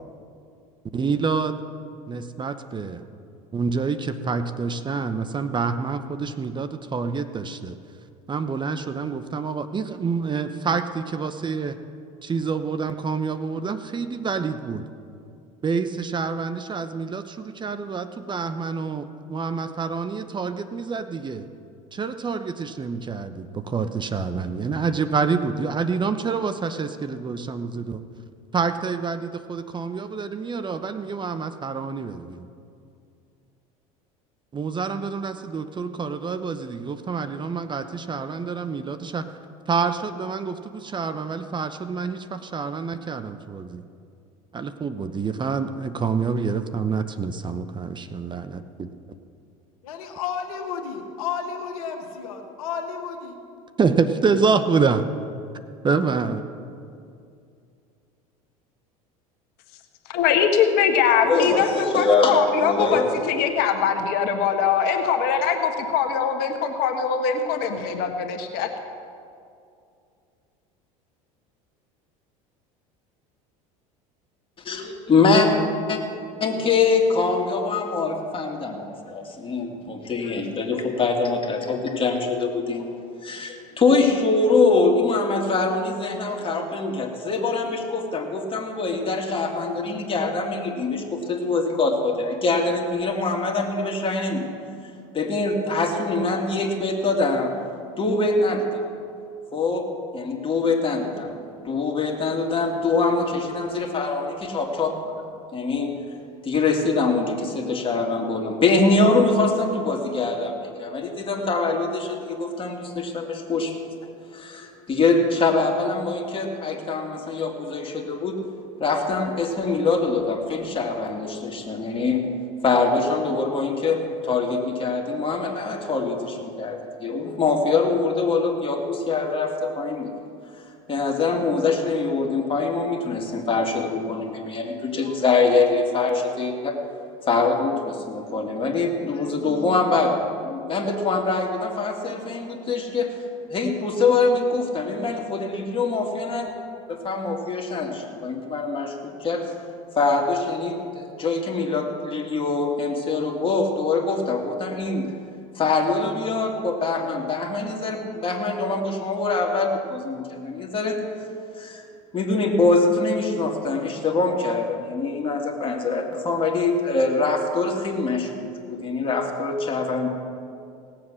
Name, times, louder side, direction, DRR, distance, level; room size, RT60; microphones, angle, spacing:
voice 1, 0.9-1.5 2.1-3.0 3.5-7.8 8.3-11.8 12.2-14.8 15.6-21.5 21.9-28.0 28.5-32.5 34.5-39.3 39.7-43.8 44.5-48.5 48.8-48.9 53.8-55.0 55.8-56.4, right 5 dB, 25° right, 10 dB, 0.7 m, -27 dB
voice 2, 49.9-53.3, left 7 dB, 80° left, 4 dB, 1.5 m, -32 dB
voice 3, 60.1-68.7, left 7 dB, 60° left, 5 dB, 1.4 m, -22 dB
voice 4, 61.2-63.1 74.6-75.5 75.9-76.0 76.4-82.9 83.2-94.5 95.1-97.5 98.0-98.9 99.5-99.9 100.1-101.3 101.6-105.1 105.5-105.9 106.5-113.7 114.3-118.4 118.8-122.4 122.6-130.1 130.9-136.8 137.3-143.1 143.5-146.5 146.9-149.5 150.0-155.1 155.5-161.0 161.6-161.8 162.1-170.1, left 3 dB, 30° left, 1 dB, 2.2 m, -24 dB
18.0 x 7.5 x 6.3 m, 2.4 s
hypercardioid pair, 85°, 18 cm